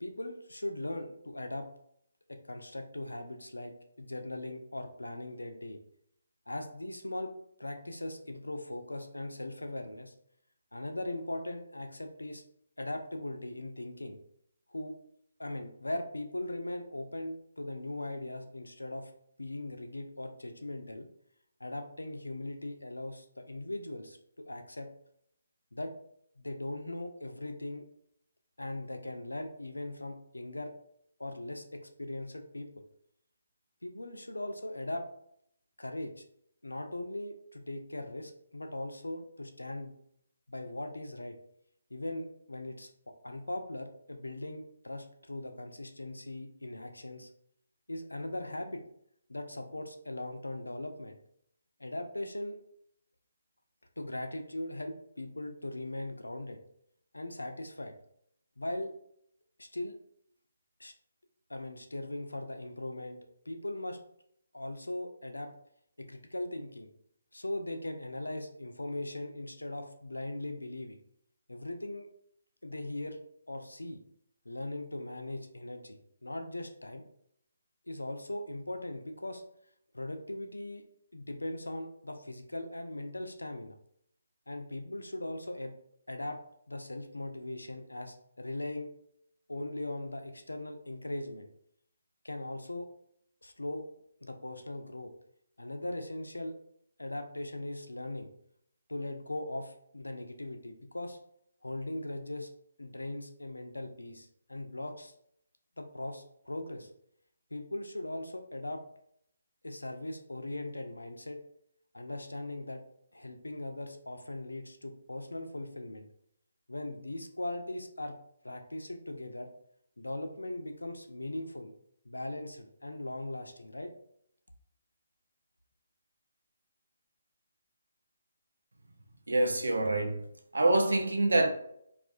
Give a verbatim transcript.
People should learn to adopt a constructive habits like journaling or planning their day. As these small practices improve focus and self-awareness, another important aspect is adaptability in thinking. Who I mean, where people remain open to the new ideas instead of being rigid or judgmental, adapting humility allows the individuals to accept that they don't know everything and they can learn even from younger or less experienced people. People should also adapt courage not only to take a risk but also to stand by what is right. Even when it's po- unpopular, a building trust through the consistency in actions is another habit that supports a long term development. Adaptation to gratitude help people to remain grounded and satisfied while still st- I mean striving for the improvement. People must also adapt a critical thinking so they can analyze information instead of blindly believing everything they hear or see. Learning to manage energy, not just time, is also important because productivity depends on the physical and mental stamina, and people should also a- adapt the self motivation as relying only on the external encouragement can also slow the personal growth. Another essential adaptation is learning to let go of the negativity because holding grudges drains a mental peace and blocks the pros- progress. People should also adopt a service oriented mindset, understanding that helping others often leads to personal fulfillment. When these qualities are practiced together, development becomes meaningful, balanced, and long lasting, right? Yes, you're right. I was thinking that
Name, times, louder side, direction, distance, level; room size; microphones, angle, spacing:
voice 1, 0.0-1.7 2.3-5.8 6.5-7.3 7.6-10.1 10.7-12.4 12.8-14.2 14.7-14.9 15.4-19.1 19.4-21.1 21.6-24.9 25.7-25.9 26.4-27.8 28.6-30.7 31.2-32.8 33.8-35.0 35.8-36.3 36.6-40.0 40.5-41.4 41.9-42.9 43.2-47.3 47.9-48.8 49.3-51.2 51.8-52.6 54.0-56.6 57.1-57.9 58.6-58.9 59.6-60.0 60.8-60.9 61.5-63.2 63.5-64.0 64.5-65.5 66.0-66.9 67.3-71.0 71.5-72.1 72.6-73.2 73.5-74.0 74.5-77.0 77.9-79.4 79.9-80.8 81.1-83.7 84.5-85.7 86.1-86.4 86.7-88.9 89.5-91.5 92.2-92.9 93.4-93.8 94.2-95.1 95.6-96.5 97.0-98.3 98.9-101.2 101.6-102.5 102.8-105.1 105.8-106.9 107.5-108.8 109.6-111.4 111.9-112.8 113.1-116.1 116.7-118.2 118.4-119.5 120.0-121.7 122.1-123.9, left 1 dB, 85° left, 0.3 m, -39 dB
voice 2, 129.3-130.3 130.5-131.5, right 2 dB, 75° right, 0.4 m, -26 dB
2.3 x 2.2 x 2.3 m
figure-of-eight pair, 145°, 0 cm